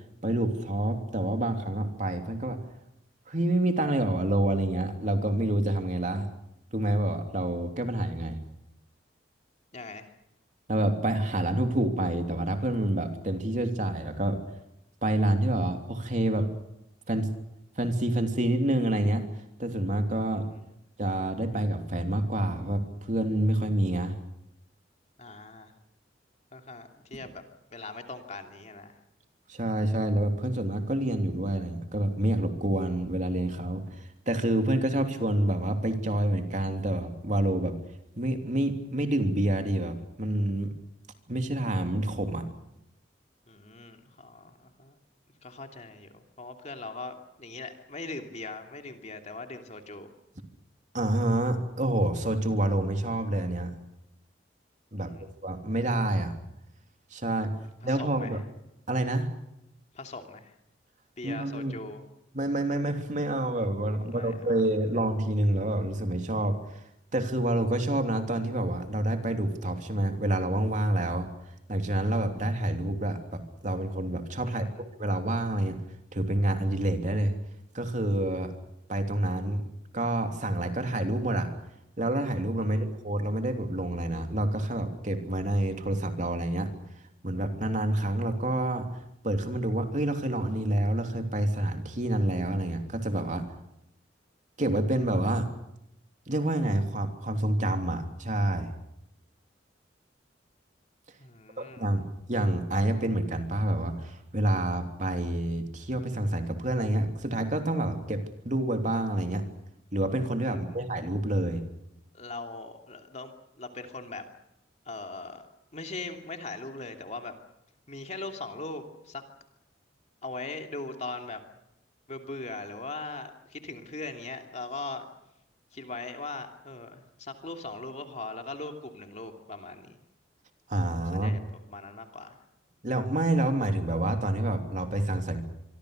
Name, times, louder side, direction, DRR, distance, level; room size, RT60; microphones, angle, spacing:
voice 1, 0.2-2.6 3.3-6.3 6.7-8.4 10.7-14.4 15.0-16.5 17.1-17.3 17.8-19.2 19.6-20.5 21.0-24.1 29.5-37.8 38.2-40.7 41.3-42.4 50.9-53.7 54.9-55.1 55.4-56.4 57.1-57.5 57.8-58.4 58.9-59.3 61.2-61.7 62.3-66.6 67.1-71.3 71.7-74.7 75.0-75.8 76.1-77.3 77.7-78.5 78.9-79.6 79.9-81.5 82.0-86.7 87.2-88.9 89.2-93.5 94.6-95.5 96.3-98.7 101.8-109.4 109.9-111.6 130.7-131.3 132.8-135.4, right 1 dB, 40° right, 6 dB, 3.2 m, -28 dB
voice 2, 9.7-10.1 20.3-20.6 25.2-25.7 26.5-27.4 27.7-28.9 43.5-45.0 45.4-50.1 55.1-55.3 57.8-58.4 59.9-60.5 61.2-62.0 64.1-64.6 74.4-74.8 82.6-82.9 101.2-101.9 110.5-110.8 112.1-114.2 114.8-115.4 115.7-117.3 117.9-119.2 120.2-121.4 122.1-125.1 125.7-130.0 131.1-132.4, left 3 dB, 40° left, 5 dB, 2.8 m, -40 dB
26.5 x 24.0 x 6.6 m, 0.82 s
head